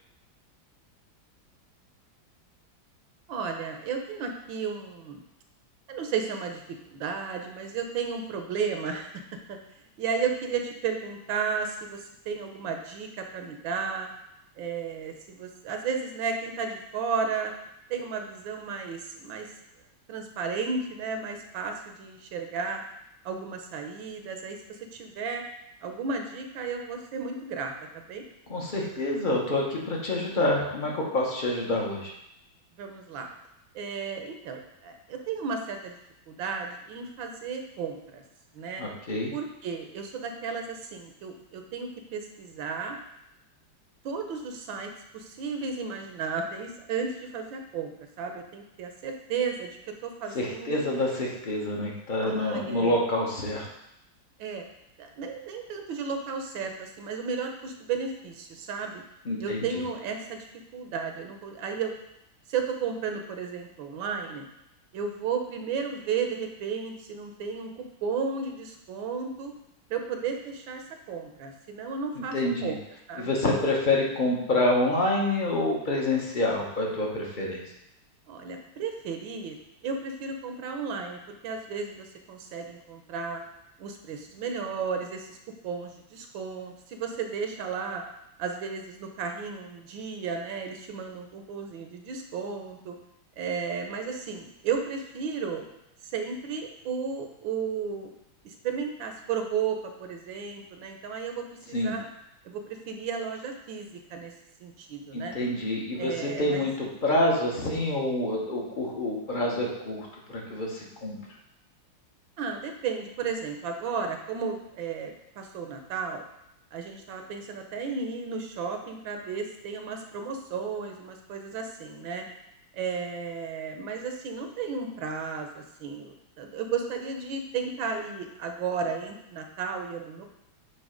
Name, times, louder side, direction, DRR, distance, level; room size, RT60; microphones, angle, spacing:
voice 1, 3.3-5.2 5.9-9.2 9.5-9.6 10.0-14.1 14.6-17.5 17.9-19.5 20.1-22.8 23.2-25.4 25.8-28.3 32.8-33.3 33.7-36.0 36.3-38.2 38.5-38.8 39.3-43.0 44.0-47.9 48.2-49.7 50.0-50.8 52.2-53.0 54.4-54.6 55.0-59.0 59.4-60.5 60.7-61.9 62.5-64.5 64.9-69.5 69.9-72.4 72.6-72.8 73.1-73.3 78.3-79.6 79.8-83.4 83.8-85.4 85.6-88.0 88.4-93.0 93.4-95.7 96.0-98.1 98.4-102.1 102.4-104.3 104.6-105.4 106.0-106.6 112.4-116.2 116.7-122.2 122.7-130.2, right 5 dB, 75° right, 4 dB, 1.5 m, -33 dB
voice 2, 28.5-32.1 38.8-39.3 50.3-53.7 59.3-59.7 72.2-72.7 73.2-77.6 101.7-101.9 105.1-111.2, left 1 dB, 40° left, -2 dB, 0.7 m, -27 dB
8.4 x 2.9 x 5.0 m, 0.84 s
omnidirectional pair, 2.1 m